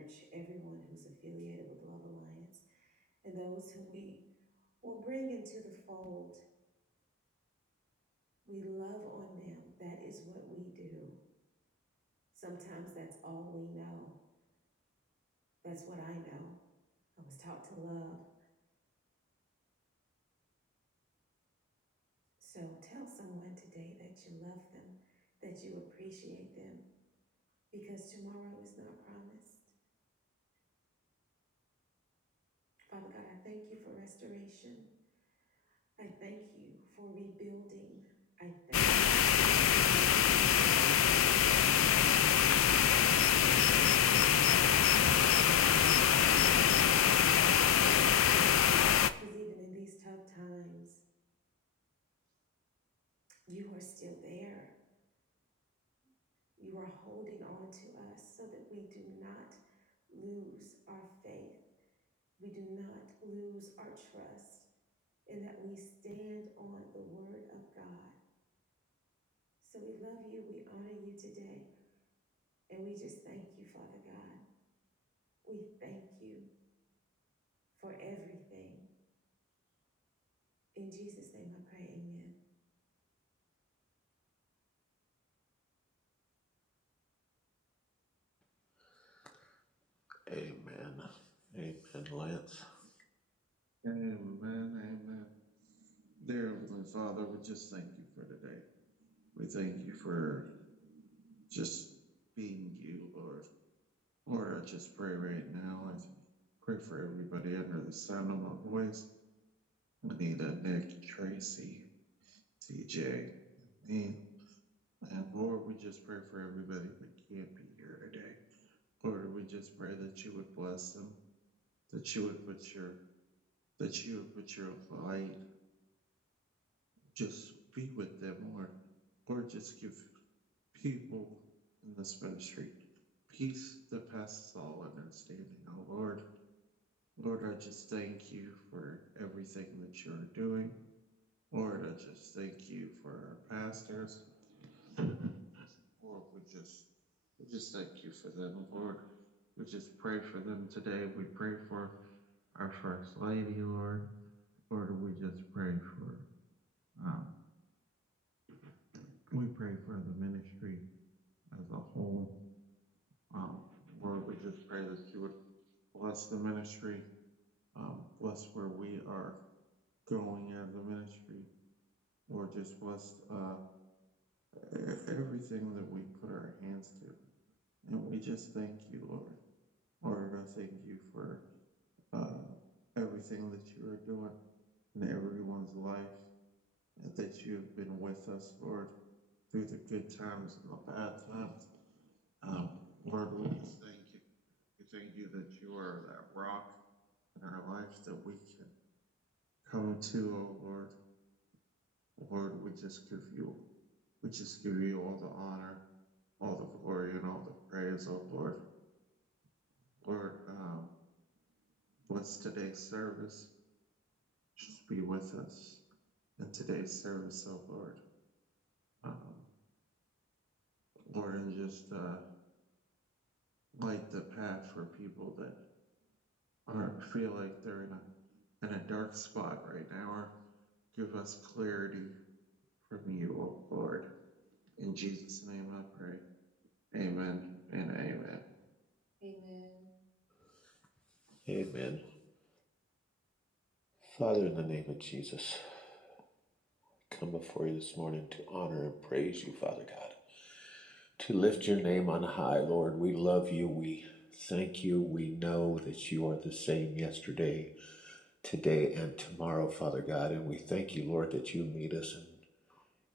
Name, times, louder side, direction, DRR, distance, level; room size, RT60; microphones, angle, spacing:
voice 1, 0.0-2.5 3.2-4.2 4.8-6.4 8.4-11.2 12.4-14.1 15.6-16.6 17.2-18.2 22.4-24.9 25.4-26.8 27.7-29.4 32.9-34.9 36.0-39.4 39.9-41.8 43.5-45.6 46.2-47.6 49.2-50.9 53.5-54.7 56.6-59.6 60.1-61.6 62.4-64.4 65.3-68.1 69.7-71.7 72.7-74.5 75.5-76.5 77.8-78.9 80.7-82.4 239.2-240.0, right 1 dB, 45° right, -2 dB, 3.5 m, -49 dB
sound 1, 38.7-49.1, left 9 dB, 75° left, 0.5 m, -26 dB
voice 2, 90.3-91.2 91.5-92.7 241.5-242.0 244.0-246.1 247.1-262.3, equal, 5° left, 4 dB, 0.6 m, -36 dB
voice 3, 93.8-95.3 96.0-98.7 99.3-101.9 102.4-103.4 104.3-106.1 106.7-109.0 110.0-111.9 112.3-114.2 114.5-114.6 115.0-118.4 119.0-121.1 121.9-123.0 123.8-125.4 127.2-128.7 129.3-129.9 130.7-131.3 131.8-132.7 133.3-136.2 137.2-140.9 141.5-145.7 146.0-146.8 147.4-149.0 149.6-151.9 152.5-154.1 154.7-156.2 157.0-157.3 158.5-160.8 161.5-162.3 163.3-165.3 165.9-167.0 167.7-169.3 170.1-171.5 172.3-173.6 174.5-177.1 177.8-179.4 180.0-181.4 182.1-182.6 183.0-184.3 184.9-186.1 187.0-188.9 189.5-191.8 192.4-194.2 194.9-196.6 197.4-198.7 199.7-200.9 202.2-203.6 204.2-205.8 206.4-208.6 210.0-210.9 212.1-213.5 214.6-215.8 216.4-218.0 219.0-219.4 221.1-222.2 223.7-225.5 226.7-228.1 228.6-230.3 231.0-232.1 232.9-234.1 234.8-236.2 236.9-238.5 241.3-241.4, right 3 dB, 90° right, 4 dB, 0.9 m, -42 dB
28.0 x 9.4 x 2.7 m, 1.1 s
head